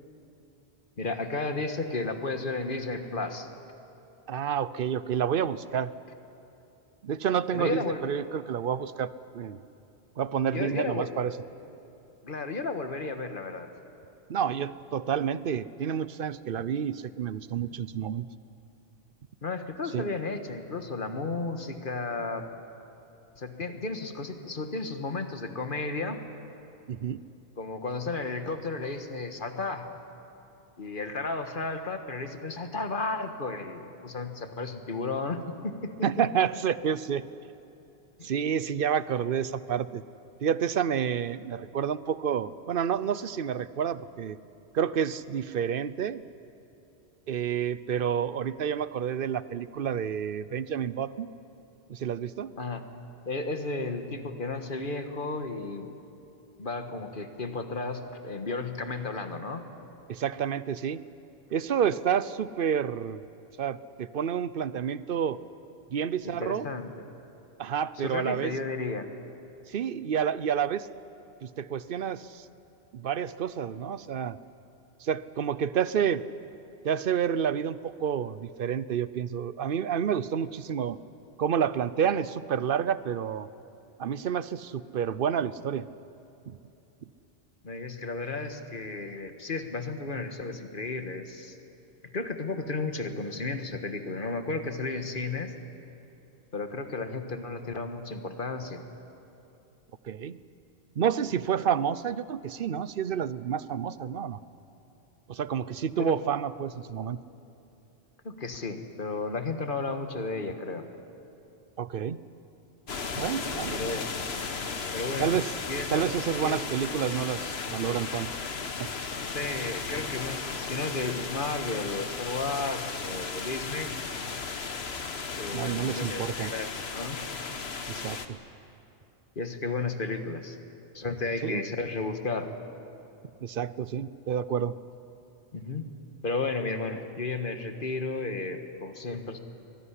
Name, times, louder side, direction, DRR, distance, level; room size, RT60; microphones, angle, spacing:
voice 1, 1.0-3.5 7.5-8.0 10.5-11.1 12.2-13.7 19.4-22.5 23.3-26.2 27.6-29.9 30.8-36.1 38.2-38.3 52.6-52.8 53.2-55.9 56.6-59.6 66.2-66.9 68.0-69.1 87.6-91.6 92.1-95.5 96.5-98.8 106.0-106.1 108.2-110.9 113.7-114.3 114.9-115.3 115.7-116.1 116.4-116.6 119.3-123.9 125.3-127.2 129.3-130.6 130.9-132.5 135.5-135.8 136.2-139.4, left 3 dB, 55° left, 7 dB, 1.7 m, -33 dB
voice 2, 4.3-5.9 7.0-9.6 10.2-11.3 14.3-18.3 19.9-20.0 26.9-27.2 36.0-37.2 38.2-40.0 40.4-44.4 44.7-46.2 47.3-51.3 51.9-52.5 60.1-61.0 61.5-63.2 63.6-65.4 65.9-66.7 67.6-68.5 69.7-70.9 71.4-72.5 72.9-74.4 75.0-76.2 76.8-81.0 81.4-83.5 84.0-85.9 86.5-86.6 100.0-100.4 101.0-104.4 105.3-107.2 111.8-112.2 113.2-113.8 115.2-115.5 115.9-118.3 118.8-118.9 125.5-126.5 127.9-128.4 131.4-131.6 133.4-134.7, right 8 dB, 60° right, 16 dB, 0.9 m, -29 dB
sound 1, 112.9-128.3, left 5 dB, 75° left, 1.5 m, -35 dB
24.5 x 19.5 x 10.0 m, 2.9 s
omnidirectional pair, 1.1 m